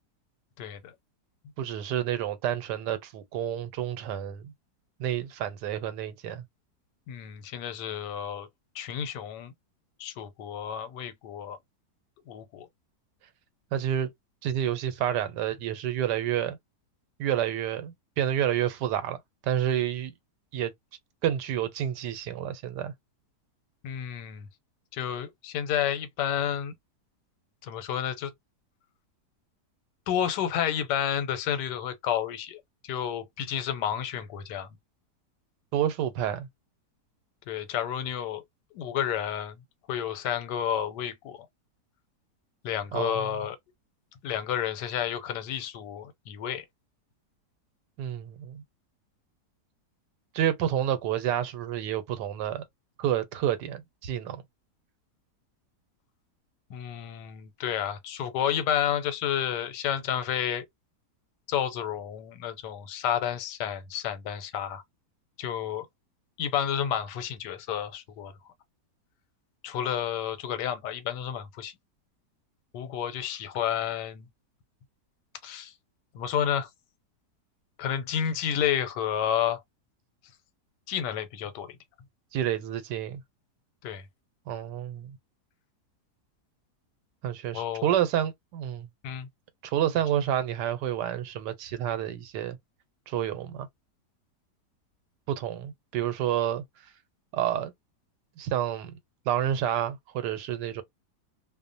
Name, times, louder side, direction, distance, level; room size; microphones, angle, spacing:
voice 1, 0.6-0.9 7.1-8.5 8.7-9.5 10.0-11.6 12.3-12.7 23.8-24.5 24.9-26.7 27.6-28.3 30.1-34.7 37.5-38.4 38.7-39.6 39.9-41.5 42.6-43.6 44.2-46.7 56.7-60.7 61.5-64.8 65.4-65.9 66.4-68.3 69.6-71.7 72.7-74.3 75.4-75.7 76.1-76.7 77.8-79.6 80.9-81.8 83.8-84.1 87.5-88.0 89.0-89.3, left 9 dB, 85° left, 1.2 m, -30 dB
voice 2, 1.6-4.5 5.0-6.4 13.7-14.1 14.4-16.6 17.2-20.1 20.5-20.7 21.2-22.9 35.7-36.5 42.9-43.3 48.0-48.6 50.3-52.6 53.0-54.4 82.3-83.2 84.5-85.2 87.2-88.9 89.6-92.6 93.1-93.7 95.3-96.6 97.3-97.7 98.4-98.9 99.3-100.8, right 10 dB, 85° right, 1.2 m, -29 dB
2.7 x 2.1 x 2.5 m
omnidirectional pair, 1.8 m